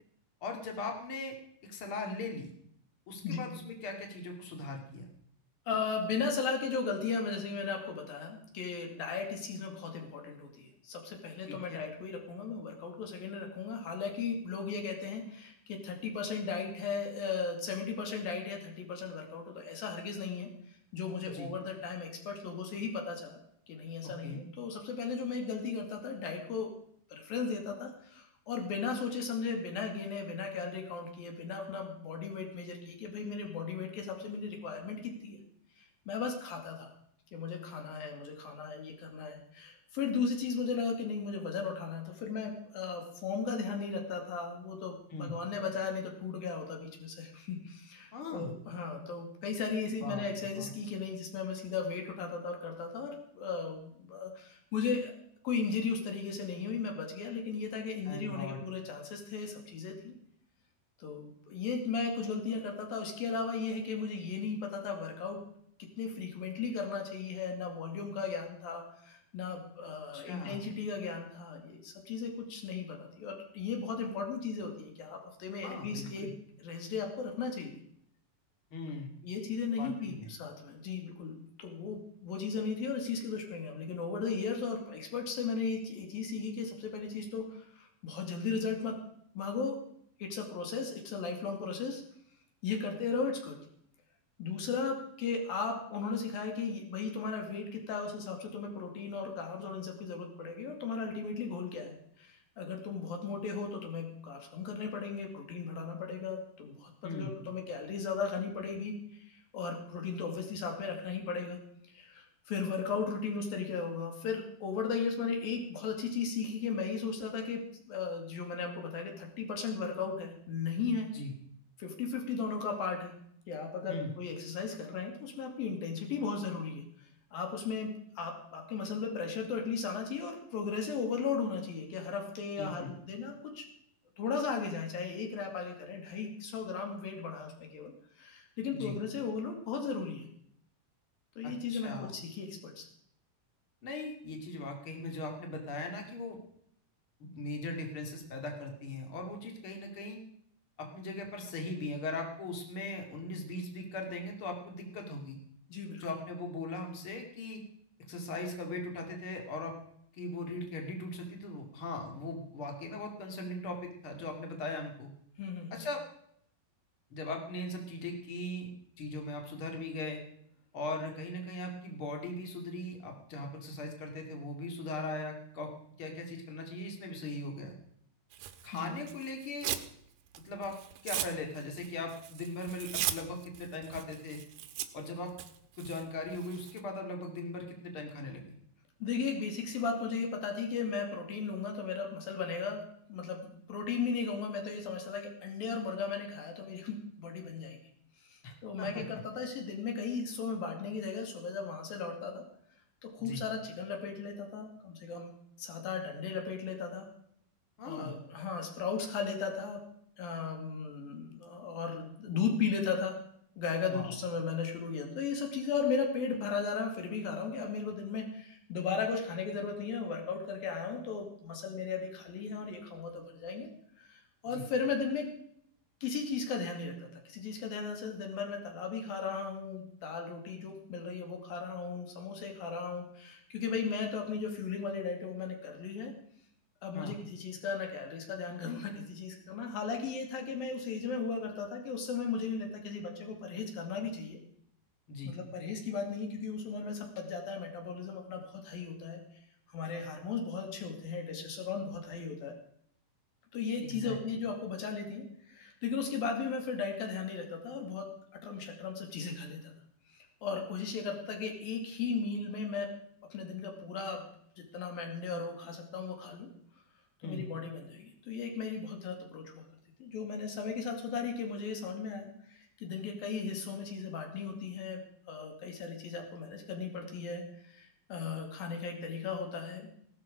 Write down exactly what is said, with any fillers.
और जब आपने एक सलाह ले ली, उसके बाद जी। उसमें क्या-क्या चीज़ों को सुधार किया? अ, बिना सलाह के जो गलतियाँ मैं जैसे कि मैंने आपको बताया कि डाइट इस चीज़ में बहुत इम्पोर्टेंट होती है। सबसे पहले तो मैं ठीक है। डाइट को ही रखूँगा, मैं वर्कआउट को सेकंड में रखूँगा। हालाँकि लोग ये कहते हैं कि थर्टी परसेंट डाइट है अ, सेवेंटी परसेंट डाइट है, थर्टी परसेंट वर्कआउट है, तो ऐसा हरगिज़ नहीं है। जो मुझे जी। ओवर द टाइम एक्सपर्ट लोगों से ही पता चला कि नहीं ऐसा ओके। नहीं है। तो सबसे पहले जो मैं एक गलती करता था डाइट को प्रेफ़रेंस देता था और बिना सोचे-समझे, बिना गिने, बिना कैलोरी काउंट किए, बिना अपना बॉडी वेट मेज़र किए कि भई मेरे बॉडी वेट के हिसाब से मेरी रिक्वायरमेंट कितनी है। मैं बस खाता था कि मुझे खाना है, मुझे खाना है, ये करना है। फिर दूसरी चीज़ मुझे लगा कि नहीं मुझे वज़न उठाना है, तो फिर मैं अ, फ़ॉर्म का ध्यान नहीं रखता था, वो तो हुँ। भगवान ने बचाया नहीं तो टूट गया होता बीच में से। तो हाँ। हाँ, तो कई सारी ऐसी मैंने बाप रे एक्सरसाइज़ेज़ की बाप! कि नहीं जिसमें मैं सीधा वेट उठाता था और करता था और अ, ब मुझे कोई इंजरी उस तरीके से नहीं हुई, मैं बच गया लेकिन ये था कि इंजरी थैंक होने के गॉड। पूरे चांसेस थे, सब चीज़ें थी। तो ये मैं कुछ गलतियाँ करता था, उसके अलावा ये है कि मुझे ये नहीं पता था वर्कआउट कितने फ्रीक्वेंटली करना चाहिए, ना वॉल्यूम का ज्ञान था, ना अ, अच्छा। इंटेंसिटी का ज्ञान था, ये सब चीज़ें कुछ नहीं पता थी और ये बहुत इम्पोर्टेंट चीज़ें होती हैं कि आप हफ्ते में हाँ, एटलीस्ट बिल्कुल। एक रेस्ट डे आपको रखना चाहिए। हुँ, ये चीज़ें नहीं थी वाक़ई में। साथ में। जी, बिल्कुल, तो वो वो चीज़ें नहीं थी और इस चीज़ के दुष्परिणाम लेकिन ओवर द ईयर्स और एक्सपर्ट्स से मैंने ये ची ये चीज़ सीखी कि सबसे पहली चीज़ तो बहुत जल्दी रिज़ल्ट मत माँगो, it's a process, it's a life long process, ये करते रहो इट्स गुड। दूसरा कि आप उन्होंने सिखाया कि भई तुम्हारा वेट कितना है उस हिसाब से तुम्हें प्रोटीन और कार्ब्स और इन सब की ज़रूरत पड़ेगी और तुम्हारा अल्टीमेटली गोल क्या है। अगर तुम बहुत मोटे हो तो तुम्हें कार्ब्स कम करने पड़ेंगे, प्रोटीन बढ़ाना पड़ेगा, तुम बहुत पतले हो हुँ, तो तुम्हें कैलोरीज़ ज़्यादा खानी पड़ेगी और प्रोटीन तो ऑब्वियसली साथ में रखना ही पड़ेगा। फिर वर्कआउट रूटीन उस तरीके का होगा। फिर ओवर द ईयर्स मैंने एक बहुत अच्छी चीज़ सीखी कि मैं ये सोचता था कि अ, जो मैंने आपको बताया कि थर्टी परसेंट वर्कआउट है, नहीं है। जी। फिफ्टी फिफ्टी दोनों का पार्ट है कि आप अगर हुँ, कोई एक्सरसाइज कर रहे हैं तो उसमें आपकी इंटेंसिटी बहुत ज़रूरी है। आप उसमें आप आपके मसल पे प्रेशर तो एटलीस्ट आना चाहिए और प्रोग्रेसिव ओवरलोड होना चाहिए कि हर हफ्ते या हर बिल्कुल। दिन आप कुछ थोड़ा-सा आगे जाएँ, चाहे एक रैप आगे करें, ढाई सौ ग्राम वेट बढ़ा है उसमें केवल, लेकिन जी। प्रोग्रेसिव ओवरलोड बहुत ज़रूरी है। तो ये चीज़ें अच्छा। मैंने कुछ सीखी एक्सपर्ट से। नहीं, ये चीज़ वाक़ई में जो आपने बताया ना कि वो मेजर डिफरेंसेस पैदा करती हैं और वो चीज़ कहीं न कहीं अपनी जगह पर सही भी है। अगर आपको उसमें उन्नीस बीस भी कर देंगे तो आपको दिक्कत होगी। जी, जो बिल्कुल। आपने वो बोला हमसे कि एक्सरसाइज़ का वेट उठाते थे और आपकी वो रीढ़ की हड्डी टूट सकती, तो वो हाँ, वो वाक़ई में बहुत कंसर्निंग टॉपिक था जो आपने बताया हमको। हुँ, हुँ। अच्छा, जब आपने इन सब चीज़ें की, चीज़ों में आप सुधर भी गए और कहीं न कहीं आपकी बॉडी भी सुधरी, आप जहाँ पर एक्सरसाइज़ करते थे वो भी सुधार आया, कब क्या-क्या चीज़ करना चाहिए इसमें भी सही हो गया। जी। खाने को लेके मतलब आप क्या पहले था? जैसे कि आप दिन भर में लगभग कितने टाइम खाते थे? और जब आपको जानकारी हो गई उसके बाद आप लगभग दिन भर कितने टाइम खाने लगे? देखिए, एक बेसिक सी बात मुझे ये पता थी कि मैं प्रोटीन लूँगा तो मेरा मसल बनेगा। मतलब प्रोटीन भी नहीं कहूँगा, मैं तो ये समझता था कि अंडे और मुर्गा मैंने खाया तो मेरी बॉडी बन जाएगी। तो मैं क्या करता था, इसे दिन में कई हिस्सों में बाँटने की जगह सुबह जब वहाँ से लौटता था, तो खूब जी। सारा चिकन लपेट लेता था, कम से कम सात आठ अंडे लपेट लेता था। हाँ। और हाँ, स्प्राउट्स खा लेता था अम, और दूध पी लेता था। गाय का दूध उस वॉव! समय मैंने शुरू किया। तो ये सब चीज़ें और मेरा पेट भरा जा रहा है, फिर भी खा रहा हूँ कि अब मेरे को दिन में दोबारा कुछ खाने की ज़रूरत नहीं है। वर्कआउट करके आया हूँ तो मसल मेरे अभी खाली हैं और ये खाऊँगा तो भर जाएँगे। और जी। फिर मैं दिन में किसी चीज़ का ध्यान नहीं रखता था। किसी चीज़ का ध्यान ऐसे दिन भर मैं तला भी खा रहा हूँ, दाल-रोटी जो मिल रही है वो खा रहा हूँ, समोसे खा रहा हूँ। क्योंकि भई मैं तो अपनी जो फ्यूलिंग वाली डाइट है वो मैंने कर ली है। अब मुझे हाँ। किसी चीज़ का ना कैलोरीज़ का ध्यान करना, ना किसी चीज़ का करना। हालाँकि ये था कि मैं उस एज में हुआ करता था कि उस समय मुझे नहीं लगता किसी बच्चे को परहेज़ करना भी चाहिए। जी। मतलब परहेज़ की बात नहीं है क्योंकि उस उम्र में सब पच जाता है, मेटाबॉलिज़्म अपना बहुत हाई होता है, हमारे हार्मोन्स बहुत अच्छे होते हैं, टेस्टोस्टेरोन बहुत हाई होता है। तो ये चीज़ें होती हैं एग्ज़ैक्टली। जो आपको बचा लेती हैं। लेकिन उसके बाद भी मैं फिर डाइट का ध्यान नहीं रखता था और बहुत अटरम-शटरम सब चीज़ें खा लेता था। और कोशिश ये करता था कि एक ही मील में मैं अपने दिन का पूरा जितना मैं अंडे और वो खा सकता हूँ वो खा लूँ, तो मेरी हुँ। बॉडी बन जाएगी। तो ये एक मेरी बहुत गलत अप्रोच हुआ करती थी, जो मैंने समय के साथ सुधारी कि मुझे ये समझ में आया कि दिन के कई हिस्सों में चीज़ें बाँटनी होती हैं, अ, कई सारी चीज़ें आपको मैनेज करनी पड़ती है, अ, खाने का एक तरीका होता है।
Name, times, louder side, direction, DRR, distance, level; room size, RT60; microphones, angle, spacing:
voice 1, 0.4-1.4 1.6-2.5 3.1-5.1 11.4-11.8 21.3-21.5 24.0-24.4 45.1-45.4 48.1-48.5 50.0-50.2 50.5-50.7 58.1-58.6 70.1-70.6 75.6-76.3 78.7-79.1 79.8-80.3 107.0-107.4 121.1-121.3 123.9-124.1 132.6-133.0 138.7-139.0 141.4-142.1 143.8-146.4 147.2-150.2 150.8-155.4 156.0-157.6 158.1-159.7 160.1-165.1 165.7-166.0 167.1-168.7 169.0-170.2 170.7-175.7 176.0-177.7 178.6-179.8 180.4-180.8 181.0-184.4 184.9-185.3 185.8-188.5 198.4-199.0 203.2-203.4 207.8-208.2 213.9-214.2 224.4-224.7 236.9-237.2 245.1-245.4 253.8-254.2 267.2-267.5, left 2 dB, 40° left, 2 dB, 2.9 m, -39 dB
voice 2, 5.7-20.5 20.9-23.4 23.7-26.7 27.1-35.4 36.1-36.9 37.3-55.1 55.4-60.1 61.0-65.4 65.8-76.3 76.6-77.8 79.2-89.0 89.4-89.8 90.2-92.0 92.6-93.6 94.4-111.6 111.9-121.1 121.8-123.1 123.5-126.8 127.3-133.7 134.2-140.3 141.4-142.9 155.7-156.0 165.4-165.8 178.7-178.9 189.0-192.8 193.1-197.8 198.3-202.4 203.0-205.3 205.6-207.1 207.9-209.8 210.2-213.2 213.6-223.7 224.0-225.3 226.0-236.1 236.8-244.4 245.3-249.2 249.7-252.5 253.5-259.7 260.4-262.9 263.3-264.2 264.6-266.5 267.2-269.6 270.0-275.0 275.3-279.9, left 5 dB, 90° left, 3 dB, 4.1 m, -36 dB
Tearing, 178.3-179.9 180.3-186.8, right 12 dB, 75° right, 2.5 m, -39 dB
17.0 x 12.5 x 5.0 m, 0.68 s
omnidirectional pair, 4.0 m